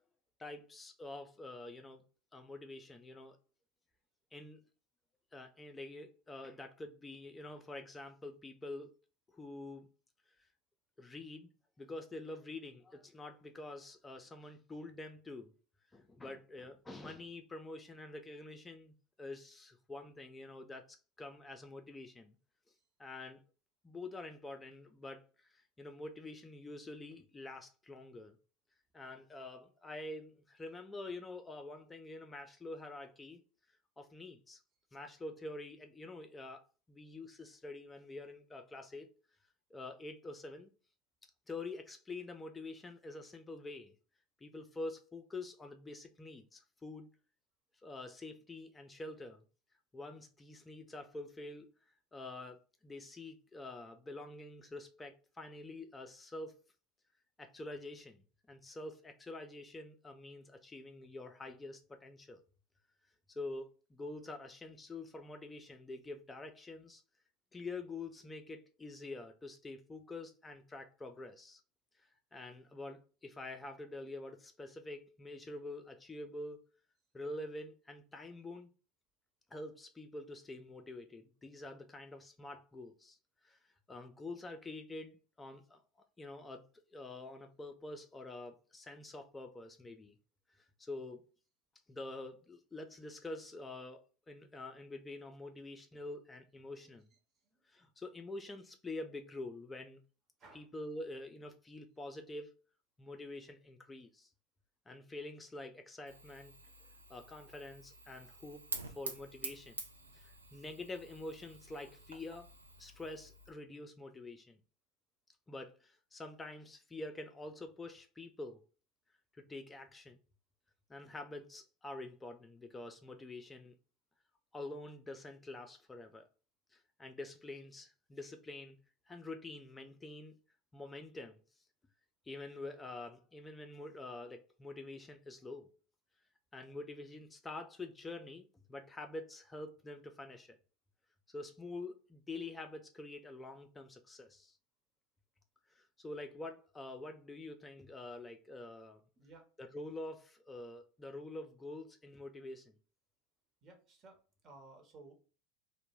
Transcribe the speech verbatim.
types of uh, you know uh, motivation, you know in uh, in like uh, that could be, you know for example, people who read because they love reading. It's not because uh, someone told them to. But uh, money, promotion, and recognition is one thing, you know that's come as a motivation. And both are important, but you know motivation usually lasts longer. And uh, I remember, you know uh, one thing, you know Maslow hierarchy of needs, Maslow theory. And you know uh, we used to study when we are in uh, class eight, uh, eight or seven. Theory explained the motivation is a simple way. People first focus on the basic needs: food, uh, safety, and shelter. Once these needs are fulfilled, uh, they seek uh, belongings, respect, finally, uh, self actualization. And self actualization uh, means achieving your highest potential. So, goals are essential for motivation. They give directions. Clear goals make it easier to stay focused and track progress. And about, if I have to tell you about specific, measurable, achievable, relevant, and time bound, helps people to stay motivated. These are the kind of smart goals. Um, goals are created on uh, you know a, uh, on a purpose or a sense of purpose, maybe. So the let's discuss uh, in uh, in between of motivational and emotional. So emotions play a big role. When people uh, you know feel positive, motivation increase. And feelings like excitement, uh, confidence, and hope for motivation. Negative emotions like fear, stress reduce motivation. But sometimes fear can also push people to take action. And habits are important because motivation alone doesn't last forever. And disciplines discipline and routine maintain momentum, even wh- uh, even when mo- uh, like motivation is low. And motivation starts with journey, but habits help them to finish it. So small daily habits create a long term success. So like what uh, what do you think, uh, like uh, Yeah, the role of uh, the role of goals in motivation? yeah. So, uh, so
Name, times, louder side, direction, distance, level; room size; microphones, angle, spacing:
voice 1, 0.4-2.0 2.3-3.4 4.3-4.6 5.3-8.9 9.3-9.9 11.0-11.5 11.8-15.5 15.9-22.3 23.0-23.4 23.8-28.4 28.9-33.4 34.0-34.6 34.9-39.1 39.7-40.7 41.5-43.9 44.4-47.1 47.8-49.4 49.9-51.7 52.1-56.5 57.4-58.2 58.5-62.4 63.3-67.0 67.5-71.6 72.0-76.6 77.1-78.7 79.5-83.2 83.4-83.6 83.9-85.8 86.2-90.1 90.6-91.2 91.9-97.0 97.7-100.0 100.5-102.5 103.0-104.3 104.9-106.5 107.1-109.8 110.1-112.5 112.8-114.6 115.5-118.6 119.4-120.2 120.9-123.7 124.5-126.3 126.7-128.8 129.1-130.3 130.7-131.4 132.3-135.7 136.5-140.6 141.3-144.6 145.7-149.0 149.6-152.7, left 2 dB, 15° left, 0.3 m, -47 dB
Fire, 106.1-113.5, right 3 dB, 90° right, 0.4 m, -48 dB
voice 2, 153.6-154.2 154.4-155.1, right 3 dB, 40° right, 0.8 m, -57 dB
2.1 x 2.1 x 3.2 m
hypercardioid pair, 75°, 0 cm